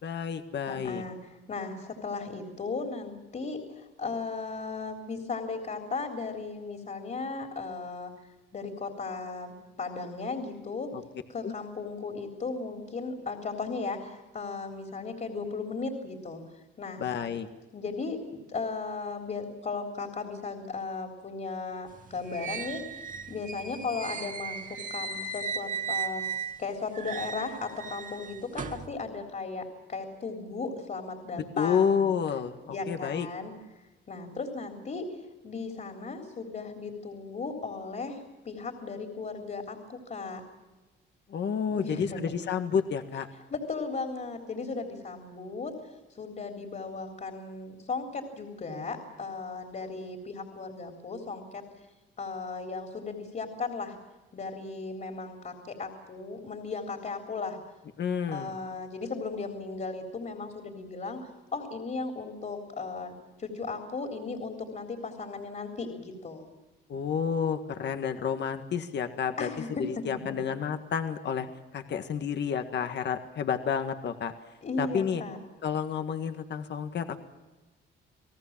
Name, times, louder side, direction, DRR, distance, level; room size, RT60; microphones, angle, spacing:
voice 1, 0.0-1.0 11.4-11.5 17.0-17.5 31.6-33.3 41.3-43.3 58.0-58.5 66.9-69.5 69.8-71.5 71.7-74.3 74.8-75.2 75.6-77.2, left 7 dB, 60° left, 7 dB, 1.8 m, -30 dB
voice 2, 0.7-10.9 11.3-17.0 17.7-32.1 32.7-40.4 41.7-42.4 43.5-51.6 52.2-54.0 54.3-57.6 58.3-63.1 63.4-66.5 69.4-70.4 74.6-75.4, left 4 dB, 40° left, 4 dB, 3.7 m, -36 dB
sound 1, 21.9-26.6 26.9-28.9, right 5 dB, 40° right, 2.2 m, -37 dB
29.5 x 18.5 x 7.5 m, 1.2 s
cardioid pair, 90°, 20 cm